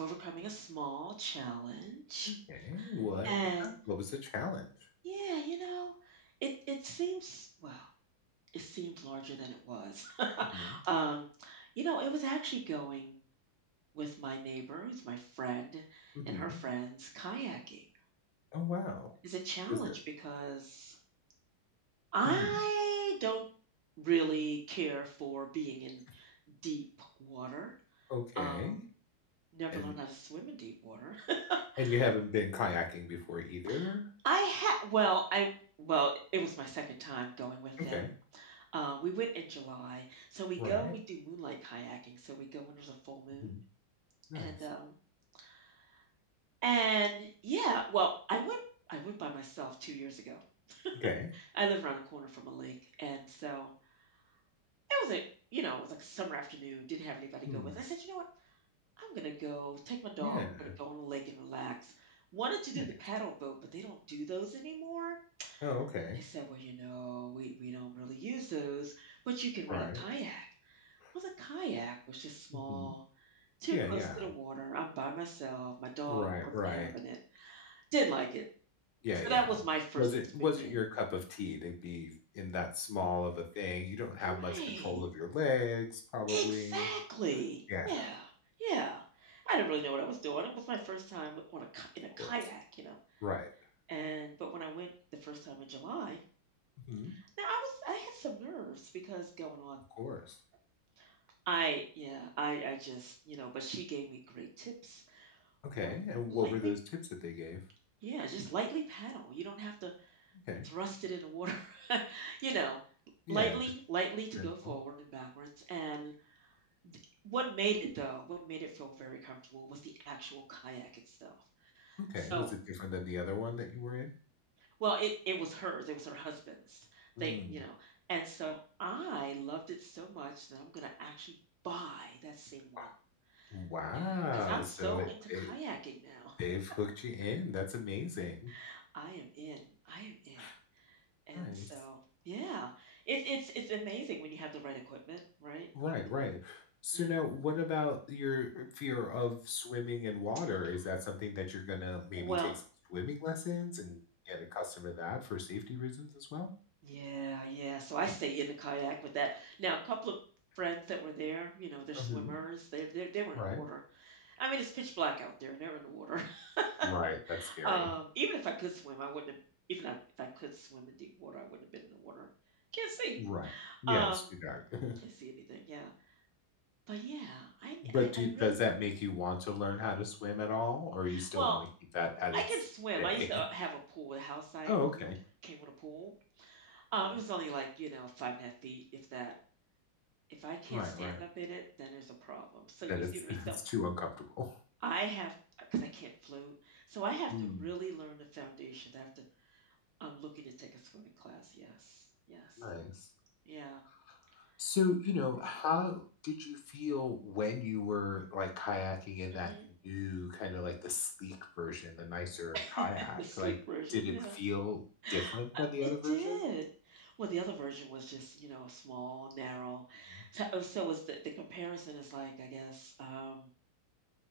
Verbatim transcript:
overcoming a small challenge. Okay, what And what was the challenge? yeah, you know, it it seems well, it seemed larger than it was. Mhm. um, you know, it was actually going with my neighbor, who's my friend, and her Mhm. friends kayaking. Oh, wow. It's a Was it challenge because Mhm. I don't really care for being in deep water. Um, Okay. never learned And how to swim in deep water. and you haven't been kayaking before either? I had well, I well, it was my second time going with Okay. them. Uh, we went in July, so we go and Right. we do moonlight kayaking. So we go when there's a full moon, Mhm. and Nice. um, and yeah, well, I went I went by myself two years ago. Okay. I live around the corner from a lake, and so it was a you know it was like a summer afternoon. Didn't have anybody to go with. I Mm. said, you know what? I'm gonna go take my dog. We're gonna Yeah. go on the lake and relax. Wanted to do the Nice. paddle boat, but they don't do those anymore. Oh, They okay. said, "Well, you know, we we don't really use those, but you can rent a Right. kayak." Well, the kayak was just Mhm. small, too Yeah, close to the yeah. water. I'm by myself. My dog Right, wasn't right. having it. Didn't like it. Yeah, So that yeah. was my first Was it wasn't experience. your cup of tea to be in that small of a thing? You don't have much control Right. of your legs, probably. Exactly. Yeah, Yeah. Yeah. I didn't really know what I was doing. It was my first time on a ki in a of course. kayak, you know? Right. And but when I went the first time in July, Mhm. now I was I had some nerves because going on Of course. I yeah, I I just, you know, but she gave me great tips. Okay, One, and what were lightly those tips that they gave? yeah, just lightly paddle. You don't have to Okay. thrust it in the water. You know, Yeah, lightly just lightly to go gentle. forward and backwards. And th what made it though, what made it feel very comfortable was the actual kayak itself. Okay, was So it different than the other one that you were in? well, it it was hers, it was her husband's. They you Mm, know, and so I loved it so much that I'm gonna actually buy that same one. Yeah, because 'cause wow, I'm so so it into they kayaking now. they've hooked you in, that's amazing. I am in, I am in. And Nice. so, yeah, it's it's it's amazing when you have the right equipment, right? You Right, can right. So yeah. now what about your fear of swimming in water? Is that something that you're gonna maybe Well, take some swimming lessons and get accustomed to that for safety reasons as well? yeah, yeah, so I stay in the kayak with that. Now, a couple of friends that were there, you know, they're Mhm. swimmers, they they they were in the Right. water. I mean, it's pitch black out there, and they're in the water. Right, that's scary. Um, even if I could swim, I wouldn't have even if if I could swim in deep water, I wouldn't have been in the water. Can't see. Right. Yeah, it's Um, too dark. can't see anything, yeah. But yeah, I I But I do does really that make you want to learn how to swim at all, or you still well, wanna keep that at I can its swim. I used to, bay? uh, have a pool, a house site Oh, came okay. came with a pool. Um, it was only like, you know, five and a half feet, if that. If I can't Right, stand right. up in it, then there's a problem. So That you see is what I mean? So it's too uncomfortable. I have because I can't float, so I have to Mm, really learn the foundation. I have to I'm looking to take a swimming class. Yes. Yes. nice. Yeah. So, you know, how did you feel when you were, like, kayaking in that Mhm. new kinda like the sleek version, the nicer The kayak? sleek Like, version, did it yeah. feel different Uh, than the it other version? did. Well, the other version was just, you know, small, narrow. Mhm. So uh, so was the the comparison is like, I guess, um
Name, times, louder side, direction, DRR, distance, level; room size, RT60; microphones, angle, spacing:
voice 1, 0.0-2.3 2.7-3.0 3.2-3.8 5.0-7.9 8.5-13.2 13.9-17.8 19.2-19.9 20.2-20.9 22.1-23.4 24.0-26.3 26.6-27.8 28.4-28.8 29.5-32.0 33.7-33.9 34.2-35.5 35.8-43.6 44.3-44.9 45.4-45.8 46.6-48.6 48.9-50.4 50.7-51.0 51.3-53.7 54.9-55.2 55.5-58.2 59.0-65.7 66.1-73.0 73.6-76.3 76.6-78.4 79.2-80.1 80.6-80.7 84.3-85.0 86.3-88.3 88.6-93.0 93.9-94.9 95.2-96.2 97.1-99.8 101.0-101.1 101.5-105.4 105.8-106.0 106.2-106.7 108.0-110.1 110.6-112.8 113.3-116.1 116.8-117.0 117.2-121.3 121.8-122.5 124.8-131.3 131.6-132.9 133.3-133.6 133.9-136.4 138.5-140.5 140.9-141.0 141.3-142.0 142.3-145.9 146.9-147.1 150.5-150.6 152.2-152.5 156.8-160.2 160.6-166.9 167.3-169.4 169.7-172.3 172.7-173.2 173.4-174.2 175.2-175.9 176.9-178.5 181.1-181.6 182.3-184.7 185.4-186.1 186.4-188.8 189.1-189.3 190.4-193.6 194.8-195.3 195.7-199.2 200.0-202.0 202.3-202.5 203.5-203.8 209.3-209.7 212.5-214.3 215.0-215.4 215.8-223.6, right 5 dB, 70° right, 3 dB, 1.2 m, -38 dB
voice 2, 2.3-3.3 3.6-4.7 10.5-10.7 16.1-16.6 18.5-19.1 19.7-19.9 22.3-22.5 28.1-28.8 29.7-29.9 31.8-34.1 37.8-38.1 40.6-40.9 43.4-43.6 44.3-44.5 51.0-51.3 57.4-57.8 60.2-60.7 62.7-62.8 65.6-66.2 69.7-70.0 71.0-71.1 72.5-73.0 73.7-74.3 76.1-76.9 79.0-79.4 80.0-84.5 84.8-86.9 87.7-88.1 92.2-92.3 93.2-93.5 96.9-97.1 100.0-100.4 105.6-106.8 107.2-107.6 110.5-110.7 113.3-113.6 114.4-114.8 122.0-122.4 122.8-124.1 127.2-127.6 132.8-133.0 133.5-135.5 136.4-138.5 140.4-140.6 141.3-141.7 145.7-152.5 152.9-154.0 154.3-156.5 161.9-162.4 163.3-163.6 166.8-167.9 173.2-173.5 173.8-174.1 174.4-174.9 177.8-181.7 181.9-182.4 183.0-183.3 184.7-185.2 190.7-191.2 192.9-194.6 197.3-197.6 202.6-203.1 204.1-213.5 213.9-214.8 215.1-216.4 220.1-220.2, left 5 dB, 85° left, 4 dB, 1.5 m, -36 dB
5.0 x 2.4 x 2.8 m, 0.40 s
omnidirectional pair, 2.3 m